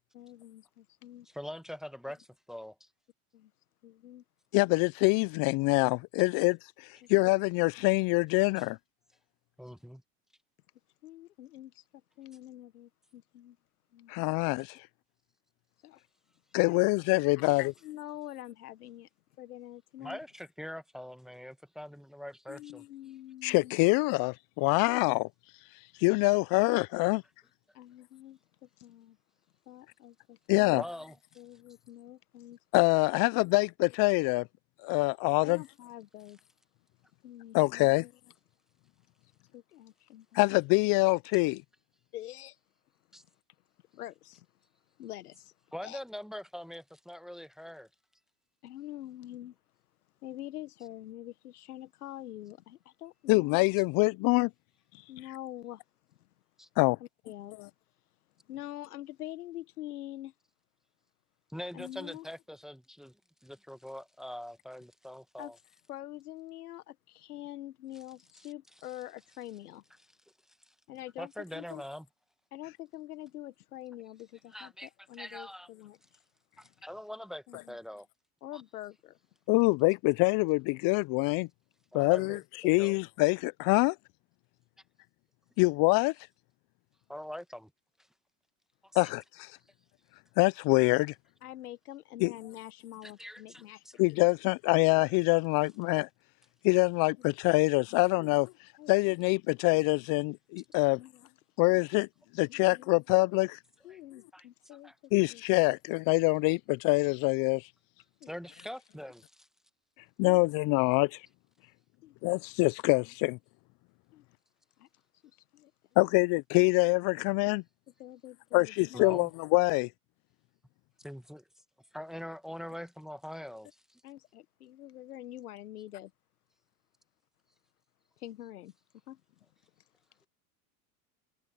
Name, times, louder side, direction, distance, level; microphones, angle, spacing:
voice 1, 0.1-1.3 3.3-3.5 3.8-4.2 7.0-7.2 11.0-13.6 13.9-14.1 15.8-16.0 16.6-17.0 17.4-20.2 22.5-23.8 27.7-29.2 29.6-30.8 31.4-32.6 33.3-33.5 35.4-36.4 37.2-38.2 39.2-40.4 42.1-42.6 43.1-43.2 43.9-44.5 45.0-45.5 45.8-46.0 48.6-49.6 50.2-53.6 54.9-55.8 56.1-56.3 57.0-57.7 58.4-60.3 61.7-62.3 65.4-65.5 65.9-69.8 70.9-71.8 72.5-76.2 77.5-77.8 78.4-79.2 91.4-94.2 97.2-97.3 97.9-98.3 98.8-98.9 99.7-99.8 100.7-101.3 101.7-101.8 102.4-102.9 103.8-105.4 108.2-108.3 110.2-110.4 112.0-112.1 113.0-113.1 114.1-114.2 114.8-114.9 115.3-115.7 118.0-119.1 124.0-126.1 128.2-128.8 129.1-129.5, left 14 dB, 85° left, 1.6 m, -46 dB
voice 2, 1.3-2.9 8.6-8.7 9.6-10.0 20.0-22.8 30.7-31.2 43.1-43.2 45.7-47.9 56.6-56.7 61.5-63.1 63.4-65.5 71.2-72.0 74.5-74.9 75.2-75.7 76.6-78.1 78.5-78.6 81.9-82.4 82.7-83.0 87.1-87.7 93.0-93.9 103.9-104.0 104.3-104.5 104.8-104.9 108.3-109.5 118.9-119.3 121.0-121.4 121.9-124.0, equal, ahead, 1.3 m, -43 dB
voice 3, 4.5-6.6 7.1-8.8 14.1-14.8 16.5-17.7 23.4-25.3 26.0-27.2 30.5-30.8 32.7-34.5 34.8-35.6 37.5-38.0 40.3-41.6 53.3-54.5 56.8-57.0 79.5-81.5 81.9-82.4 82.6-83.9 85.6-86.1 88.9-89.5 90.4-91.1 92.2-92.3 94.0-96.1 96.6-98.5 98.9-101.0 101.6-102.1 102.3-103.6 105.1-107.6 110.2-111.2 112.2-113.4 116.0-117.6 118.5-119.9, left 27 dB, 50° left, 0.7 m, -25 dB
hypercardioid pair, 90°, 44 cm